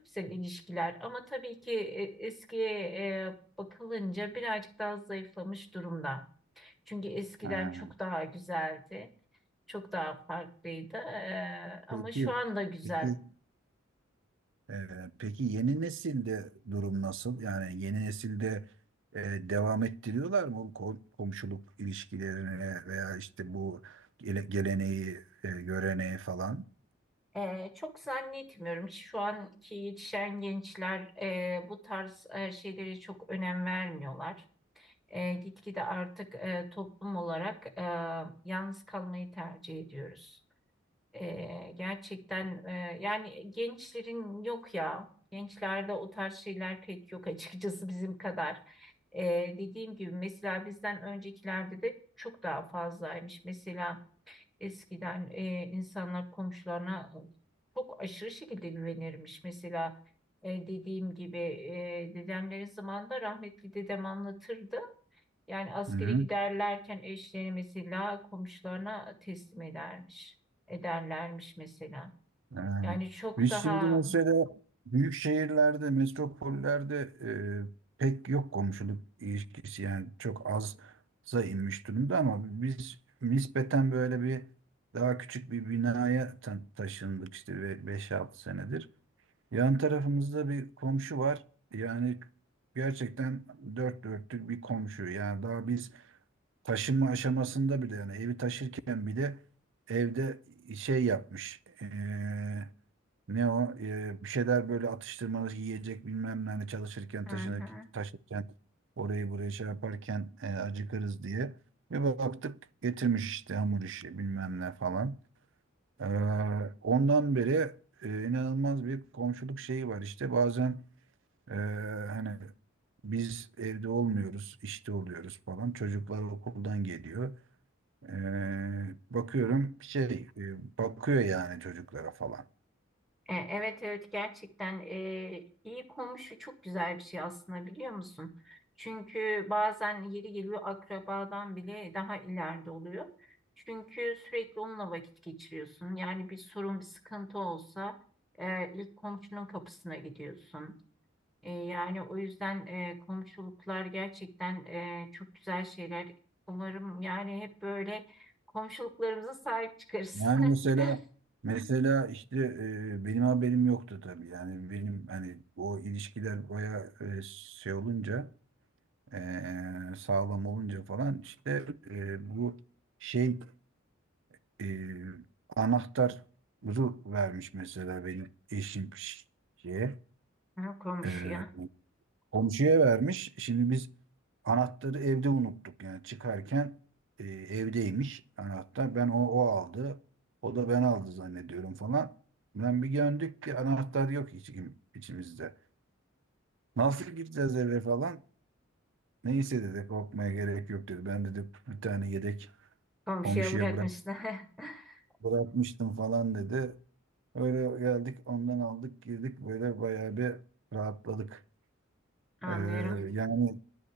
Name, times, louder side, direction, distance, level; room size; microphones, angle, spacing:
voice 1, 0.0-6.2 6.6-9.1 9.7-13.1 27.3-34.4 34.8-40.4 41.1-54.0 54.3-57.3 57.7-59.9 60.4-64.9 65.5-70.3 70.7-72.1 72.8-74.2 107.2-107.9 133.3-143.1 143.7-148.0 148.4-150.7 151.4-156.1 156.5-161.0 180.6-181.5 203.1-205.0 212.4-213.0, equal, ahead, 1.8 m, -38 dB
voice 2, 7.4-7.8 11.9-12.3 13.0-13.2 14.7-18.6 19.1-26.6 65.9-66.3 72.5-73.0 73.4-74.6 74.9-77.7 78.0-80.9 81.3-83.0 83.2-84.5 84.9-88.9 89.5-91.4 91.7-92.3 92.8-96.0 96.6-99.4 99.9-102.7 103.3-107.6 107.9-108.5 109.0-111.6 111.9-115.2 116.0-117.7 118.0-120.8 121.5-122.5 123.0-127.4 128.0-132.4 160.1-161.0 161.4-168.3 169.1-172.6 173.0-173.5 174.6-175.2 175.6-176.2 176.6-179.2 179.6-180.0 181.0-181.7 182.3-183.9 184.4-186.8 187.2-190.0 190.4-192.1 192.5-195.5 196.8-198.2 199.2-202.5 203.2-203.9 205.2-206.8 207.3-210.4 210.7-211.4 212.4-213.6, right 5 dB, 65° right, 0.6 m, -32 dB
11.5 x 5.3 x 8.3 m
head